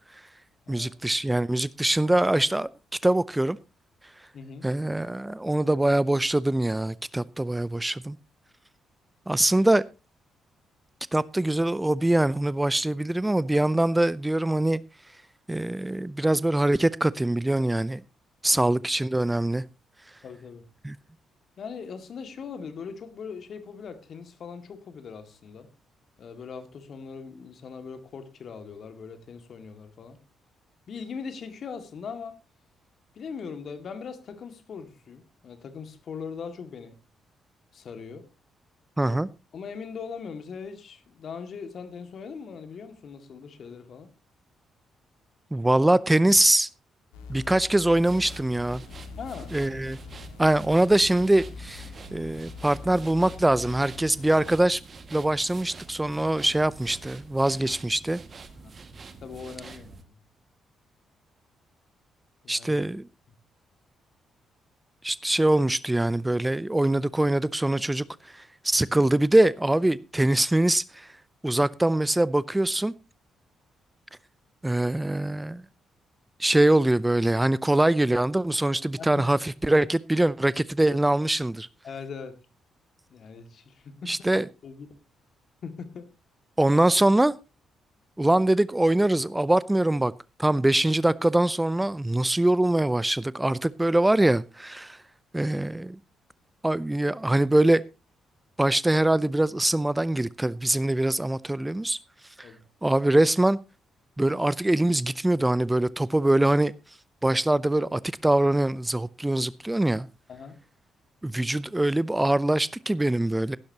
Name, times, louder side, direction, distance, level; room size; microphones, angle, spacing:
voice 1, 0.7-2.7 3.0-3.6 4.6-8.2 9.3-9.8 11.1-14.8 15.5-18.0 18.4-19.6 20.8-21.0 39.0-39.3 45.5-46.7 47.3-48.8 49.5-50.0 50.4-54.8 55.1-58.2 62.5-63.1 65.0-71.1 71.4-72.9 74.6-75.6 76.4-81.7 84.0-84.5 86.6-87.3 88.2-90.1 90.4-95.0 95.3-96.0 96.6-97.8 98.6-102.0 102.4-102.5 102.8-103.6 104.2-106.7 107.2-110.1 111.2-113.6, right 1 dB, 15° right, 0.6 m, -23 dB
voice 2, 4.3-4.7 18.5-18.7 20.2-20.7 21.6-25.7 26.2-30.2 30.9-32.4 33.1-36.9 37.7-38.3 39.0-39.2 39.5-44.1 49.2-49.5 58.5-58.7 59.2-60.2 62.4-62.8 63.3-63.4 79.0-79.4 81.8-82.4 83.1-84.9 85.6-86.1 102.4-102.6 110.3-110.5, left 6 dB, 55° left, 2.1 m, -40 dB
sound 1, 47.1-54.6, left 4 dB, 80° left, 1.9 m, -44 dB
sound 2, 47.9-60.0, right 4 dB, 45° right, 1.9 m, -46 dB
16.5 x 11.5 x 2.9 m
hypercardioid pair, 45°, 0 cm